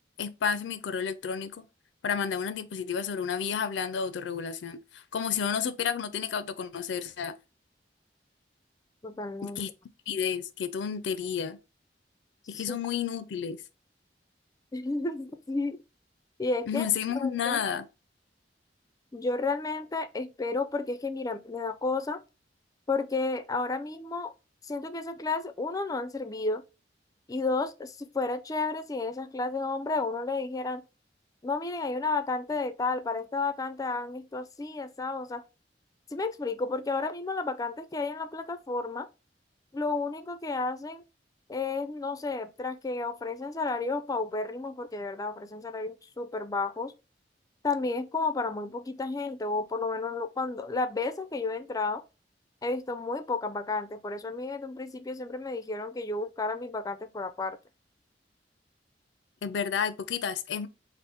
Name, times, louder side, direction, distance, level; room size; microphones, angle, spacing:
voice 1, 0.2-1.6 2.0-7.3 9.4-9.7 10.1-11.6 12.5-13.6 16.7-17.9 59.4-60.7, left 7 dB, 85° left, 0.4 m, -31 dB
voice 2, 9.0-9.6 12.5-12.8 14.7-15.8 16.4-16.9 17.2-17.6 19.1-22.2 22.9-24.3 24.7-26.6 27.3-30.8 31.4-35.4 36.1-39.1 39.7-41.0 41.5-46.9 47.6-52.0 52.6-57.6, left 3 dB, 20° left, 0.4 m, -32 dB
3.5 x 2.5 x 4.2 m
head